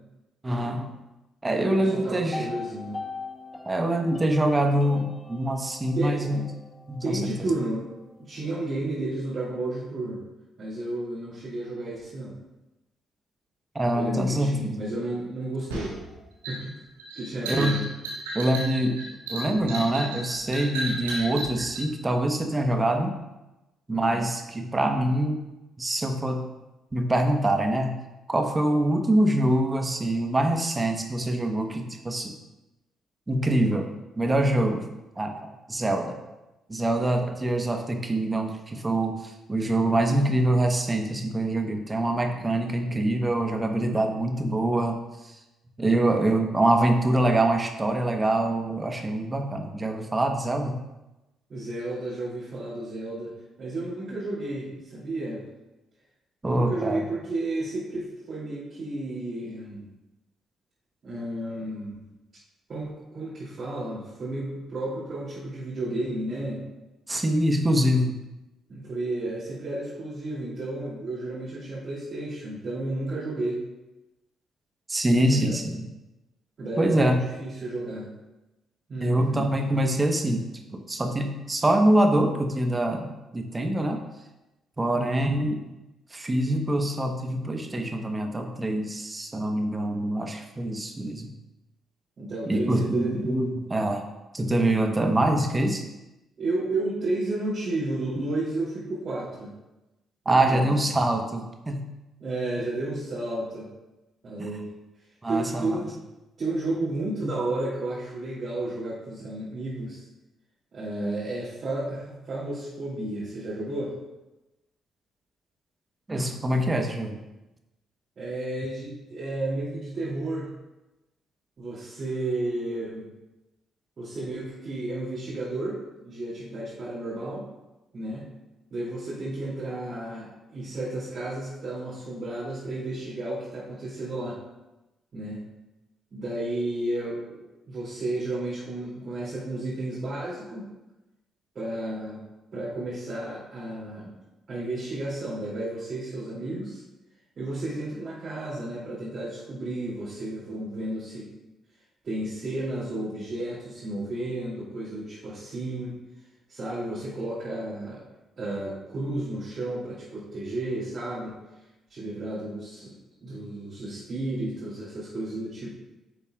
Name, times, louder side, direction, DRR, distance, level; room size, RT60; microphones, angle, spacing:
voice 1, 0.4-0.9 1.4-2.5 3.6-6.5 6.9-7.5 13.7-14.8 17.5-17.9 18.3-23.2 23.9-25.4 25.8-26.5 26.9-28.0 28.3-32.3 33.3-34.8 35.2-35.4 35.7-36.2 36.7-45.3 45.8-50.8 56.4-57.0 67.1-68.2 74.9-75.9 76.8-77.3 79.0-84.0 84.8-85.6 86.1-91.3 92.5-94.1 94.3-95.8 98.2-98.3 100.2-101.9 104.4-104.5 105.2-105.8 107.2-107.3 116.1-117.2, right 1 dB, 25° right, 4 dB, 1.2 m, -25 dB
voice 2, 1.5-3.0 5.9-6.2 7.0-7.9 8.2-10.2 10.6-12.3 13.9-16.0 16.5-16.7 17.1-17.8 23.9-24.2 51.5-55.4 56.4-59.9 61.0-62.0 62.7-66.6 68.7-73.6 75.1-75.6 76.6-78.1 78.9-79.5 84.9-85.5 92.2-93.2 94.7-95.1 96.4-99.5 100.2-100.7 102.2-103.7 104.2-104.7 105.3-106.0 106.4-110.0 110.7-113.9 118.2-120.5 121.6-123.1 124.0-127.5 127.9-128.3 128.7-134.4 135.1-135.4 136.1-140.6 141.5-142.2 142.5-144.1 144.5-146.8 147.4-151.3 152.0-155.9 156.5-158.0 158.4-161.3 161.9-162.9 163.2-165.7, right 2 dB, 50° right, -9 dB, 3.0 m, -32 dB
sound 1, 1.6-7.9 8.2-8.3, left 3 dB, 25° left, 1.1 m, -41 dB
sound 2, 15.7-21.9, right 1 dB, 85° right, 1.6 m, -33 dB
10.0 x 6.8 x 2.5 m, 1.0 s
hypercardioid pair, 45°, 0 cm